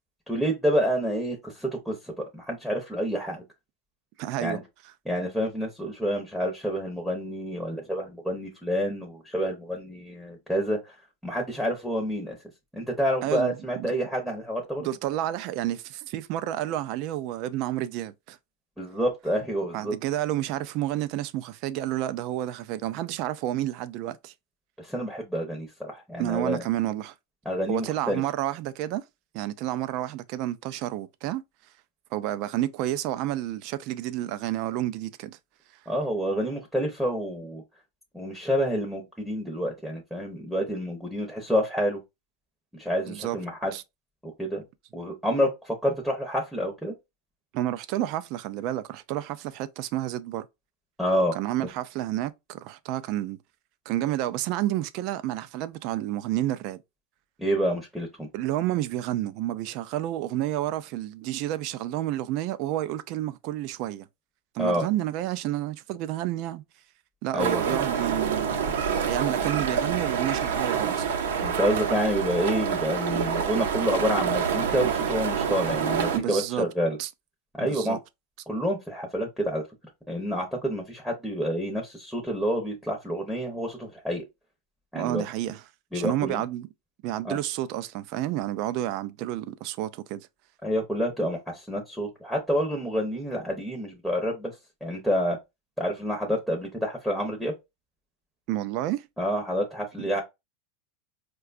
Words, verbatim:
توليت ده بقى أنا إيه، قصته قصة بقى، ما حدش عارف له أي حاجة. أيوه. يعني يعني فاهم، في ناس تقول شوية مش عارف شبه المغني والّا شبه المغني فلان وشبه المغني كذا، وما حدش عارف هو مين أساسًا. أنت تعرف أيوه بقى، سمعت د أي حاجة عن الحوار ده دول برضه؟ طلّعوا عليه ح يعني ف في في مرّة قالوا عليه هو ابن عمرو دياب. بالضبط، أيوه بعد بالضبط. كده قالوا مش عارف في مغني تاني اسمه خفاجة، قالوا لأ ده هو ده خفاجة، وما حدش يعرف هو مين لحد دلوقتي. بس أنا باحب أغانيه الصراحة، يعني ما وأنا أنا كمان والله. أغانيه هو طلع مختلفة. مرّة واحدة كده، يعني طلع مرّة واحدة كده انتشر وبتاع، فبقى بأغانيه كويسة وعمل شكل جديد للأغاني، آه لون جديد كده. آه، هو أغانيه مختلفة و ومش شبه الموجودين دلوقتي، يعني فاهم، دلوقتي الموجودين وتحسّه هو في حاله، مش عايز مشاكل مع حد بالضبط. وكده. وعمرك فكّرت تروح له حفلة أو كده؟ أنا رُحت له حفلة خلّي بالك، رُحت له حفلة في حتة اسمها زيت بار. كان آه، عامل طب حفلة هناك رُحتها، كان كان جامد أوي، بس أنا عندي مشكلة مع الحفلات بتوع المغنيين الراب. إيه بقى مشكلتهم؟ اللي هم مش بيغنّوا، هم بيشغّلوا أغنية ورا في الDJ ده بيشغّل لهم الأغنية وهو يقول كلمة كل شوية. طب ما آه، تغنّي، أنا جاي عشان أنا أشوفك بتغنّي يعني. لأ هو أيوه. بيقعد ي يعمل أكنّه بيغنّي والأغنية شغّالة وخلاص. أنت قصدك يعني بيبقى إيه، بيبقى الغُنى كلّه عبارة عن مزيكا وصوته هو مش طالع، يعني المزيكا بس شغّالة. بالضبط. أيوه، ما هو بالضبط. كلّهم في الحفلات كده على فكرة، لإن أعتقد ما فيش حد بيبقى إيه، نفس الصوت اللي هو بيطلع في الأغنية هو صوته في الحقيقة، يعني آه دي بيبقى حقيقة. عشان بيبقى هم كل بيعد بيعدّلوا آه. الصوت أصلًا فاهم، يعني بيقعدوا يعدّلوا الأصوات وكده. هي كلّها بتبقى محسّنات صوت، وحتى برضه المغنيين العاديين مش بتوع الراب بس، يعني أنت أنت عارف إن أنا حضرت قبل كده حفلة لعمرو دياب؟ والله! آه، حضرت حفل ليه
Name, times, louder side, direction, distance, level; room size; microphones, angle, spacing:
voice 1, 0.3-3.4 4.4-4.6 5.1-11.0 11.2-12.4 12.7-14.8 18.8-20.0 24.8-26.6 27.4-28.2 35.9-37.6 38.1-42.0 42.7-43.7 44.2-44.6 44.9-46.9 51.0-51.4 57.4-58.3 64.6-64.9 67.3-67.8 71.4-77.0 77.5-78.0 78.5-79.6 80.1-84.2 84.9-85.2 85.9-86.4 87.2-87.4 90.6-94.5 94.8-95.4 95.8-97.5 99.2-100.2, equal, ahead, 0.8 m, -28 dB
voice 2, 4.2-4.6 13.2-13.9 14.8-18.4 19.7-24.3 26.2-27.1 27.7-29.0 29.3-31.4 32.1-35.4 43.1-43.4 43.7-43.8 47.5-50.5 51.3-53.4 53.9-56.8 58.3-64.1 64.5-66.6 67.2-68.5 69.0-71.1 76.1-76.7 77.0-77.1 77.6-78.0 84.9-85.6 85.9-86.7 87.0-90.3 98.5-99.1 100.0-100.1, right 13 dB, 50° right, 0.4 m, -30 dB
sound 1, 67.4-76.2, right 7 dB, 85° right, 0.7 m, -27 dB
4.7 x 2.3 x 2.4 m
supercardioid pair, 140°, 0 cm